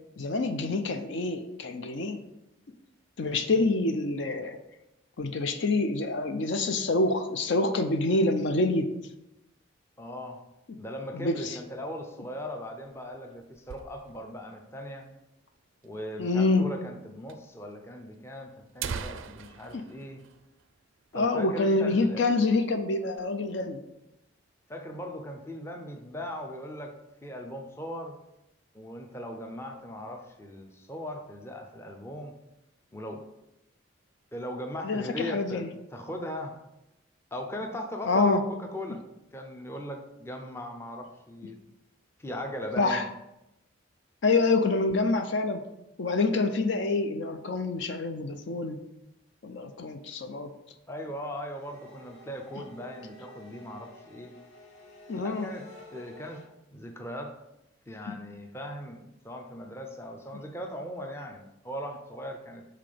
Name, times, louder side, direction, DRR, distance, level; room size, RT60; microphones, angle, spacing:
voice 1, 0.2-2.2 3.2-4.6 5.2-8.9 11.1-11.6 16.2-16.7 19.7-19.8 21.1-23.8 34.8-35.7 38.1-38.4 42.8-43.1 44.2-45.6 46.0-48.8 49.4-50.5 55.1-55.5, left 3 dB, 60° left, 7 dB, 0.5 m, -26 dB
voice 2, 10.0-10.4 10.8-15.1 15.8-20.2 21.1-22.3 24.7-28.2 28.7-32.3 32.9-33.2 34.3-36.6 37.3-39.0 39.3-41.6 42.2-43.1 50.9-54.3 55.1-56.4 56.7-57.3 57.9-62.6, left 1 dB, 10° left, 3 dB, 0.6 m, -39 dB
sound 1, 12.6-14.4 14.8-14.9 15.1-15.2 15.8-15.9 16.8-17.0 17.3-17.4 18.1-18.2 18.6-21.2 21.5-21.6 22.0-22.3 22.7-23.3, right 6 dB, 70° right, 0.4 m, -41 dB
sound 2, 51.5-56.4, left 1 dB, 80° left, 2.2 m, -51 dB
5.8 x 3.7 x 5.0 m, 0.91 s
head